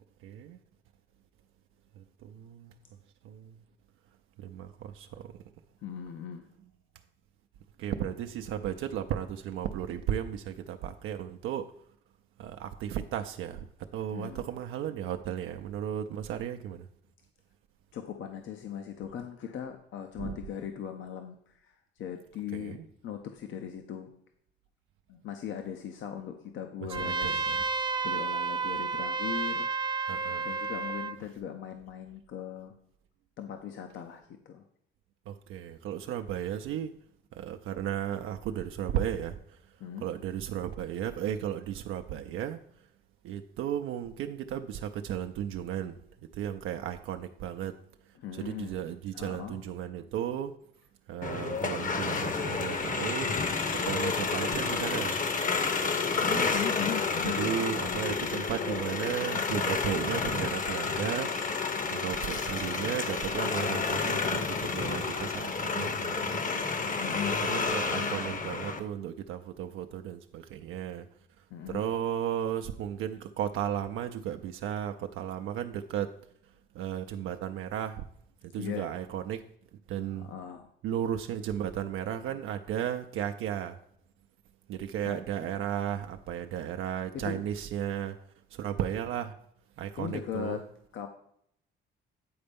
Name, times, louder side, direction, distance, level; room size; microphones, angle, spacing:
voice 1, 0.2-0.6 2.0-2.7 3.2-3.6 4.4-5.2 7.8-11.7 12.4-13.6 13.9-16.9 20.2-20.4 22.5-22.8 26.9-27.6 30.1-30.5 35.3-36.9 37.3-39.4 40.0-42.6 43.2-46.0 46.4-47.8 48.3-50.5 51.1-53.3 53.8-55.2 56.2-56.5 57.2-61.3 61.9-66.4 67.3-71.0 71.7-76.1 76.7-78.0 78.4-79.4 79.9-80.3 80.8-83.8 84.7-88.2 88.5-89.4 89.8-90.6, right 10 dB, 90° right, 0.5 m, -34 dB
voice 2, 5.8-6.5 14.1-14.4 17.9-22.8 23.0-24.1 25.1-27.3 28.0-29.7 30.4-32.7 33.4-34.6 39.8-40.1 48.2-48.8 49.1-49.6 56.2-57.4 67.0-67.4 71.5-71.9 78.6-78.9 80.1-80.7 85.0-85.6 87.1-87.5 90.0-90.6 90.9-91.1, left 9 dB, 75° left, 0.8 m, -39 dB
Trumpet, 26.9-31.2, right 4 dB, 25° right, 0.5 m, -31 dB
sound 1, 51.2-68.8, left 4 dB, 40° left, 0.9 m, -30 dB
8.8 x 4.3 x 5.2 m
cardioid pair, 90°, 20 cm